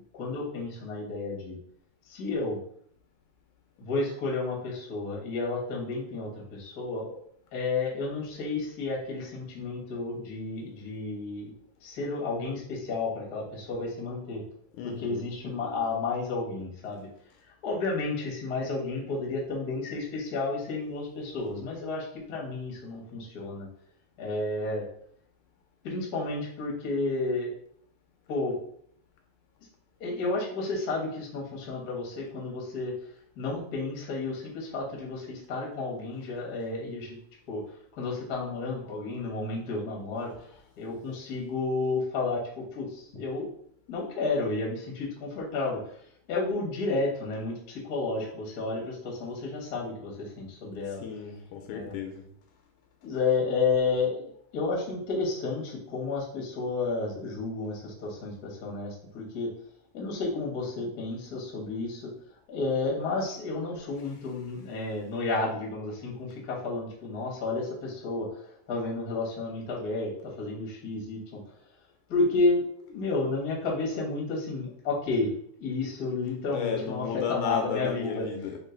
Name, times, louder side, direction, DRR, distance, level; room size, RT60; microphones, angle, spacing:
voice 1, 0.1-1.6 2.1-2.6 3.8-7.2 7.5-11.5 11.8-14.4 14.8-17.1 17.6-23.7 24.2-24.9 25.8-27.6 28.3-28.6 30.0-33.0 33.3-37.2 37.5-40.3 40.8-43.5 43.9-51.0 51.7-51.9 53.0-59.5 59.9-62.0 62.5-71.4 72.1-75.3 75.6-78.3, left 3 dB, 55° left, -3 dB, 1.0 m, -31 dB
voice 2, 14.7-15.2 40.4-40.5 50.9-52.2 64.0-64.6 76.5-78.6, left 6 dB, 80° left, 4 dB, 1.9 m, -34 dB
5.6 x 2.5 x 3.8 m, 0.65 s
omnidirectional pair, 3.7 m